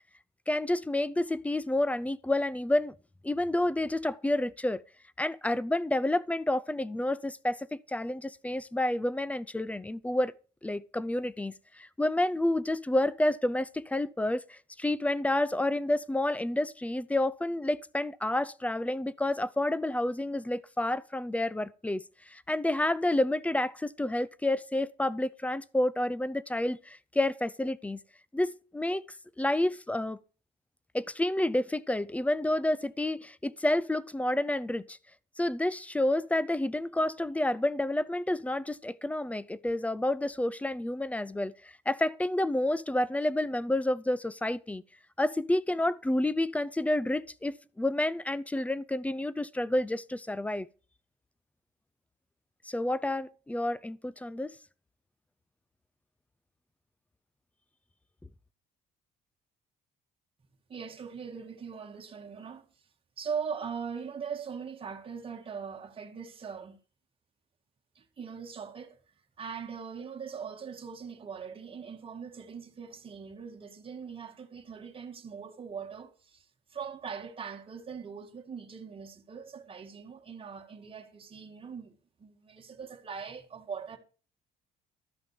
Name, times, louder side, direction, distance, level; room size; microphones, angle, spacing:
voice 1, 0.5-2.9 3.2-4.8 5.2-10.3 10.6-22.0 22.3-28.0 28.3-29.0 29.4-30.2 30.9-35.0 35.4-44.8 45.2-50.7 52.6-54.5, left 1 dB, 10° left, 0.5 m, -29 dB
voice 2, 60.7-62.6 63.2-66.8 68.0-69.0 69.4-81.9 82.2-84.0, right 6 dB, 30° right, 1.8 m, -41 dB
12.5 x 5.8 x 6.5 m
cardioid pair, 110°, 17 cm